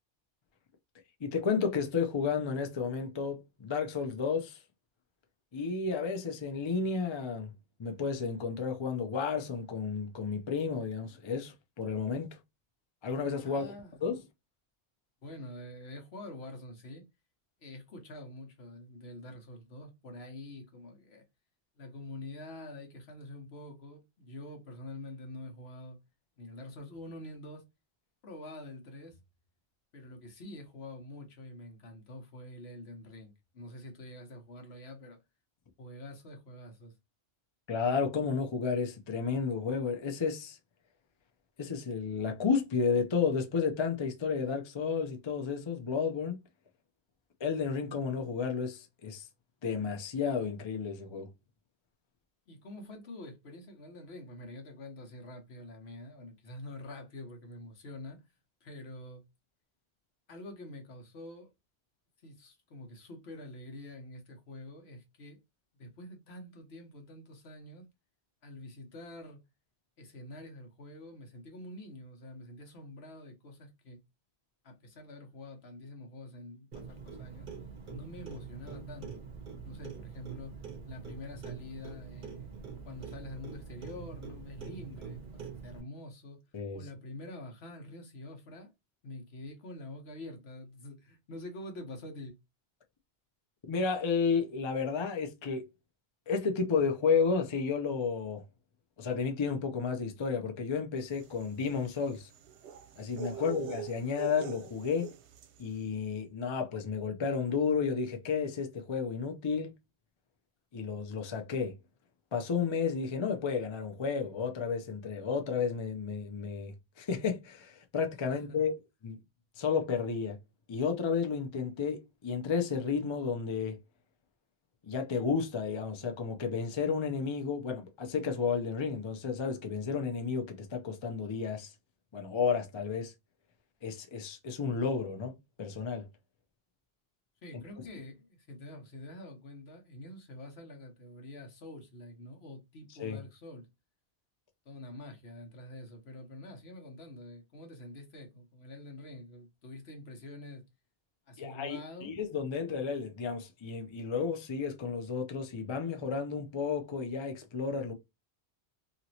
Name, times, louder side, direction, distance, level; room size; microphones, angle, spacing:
voice 1, 1.2-4.6 5.5-7.5 7.8-12.4 13.0-13.7 14.0-14.2 37.7-40.6 41.6-46.4 47.4-49.3 49.6-51.3 86.5-86.8 93.7-95.6 96.3-98.4 99.0-102.3 103.0-105.1 105.6-109.7 110.7-111.8 112.3-118.7 119.0-119.2 119.6-120.4 120.7-123.8 124.8-131.7 132.1-133.1 133.8-135.3 135.6-136.1 143.0-143.2 151.4-157.9, left 5 dB, 40° left, 0.4 m, -32 dB
voice 2, 13.4-14.0 15.2-17.1 17.6-21.2 21.8-26.0 26.4-27.6 28.2-29.2 29.9-35.2 35.8-36.9 52.5-58.2 58.6-59.2 60.3-61.5 62.2-65.4 65.7-67.9 68.4-69.4 70.0-74.0 74.6-77.5 77.9-79.2 79.6-80.5 80.9-82.5 82.8-86.4 86.7-88.7 89.0-92.4 103.3-103.5 118.3-118.6 137.4-143.7 144.6-150.6 151.3-152.1, left 1 dB, 70° left, 1.2 m, -46 dB
Clock, 76.7-85.8, right 6 dB, 50° right, 0.9 m, -45 dB
sound 1, 101.1-105.7, right 7 dB, 80° right, 0.9 m, -43 dB
3.0 x 2.8 x 2.7 m
omnidirectional pair, 1.1 m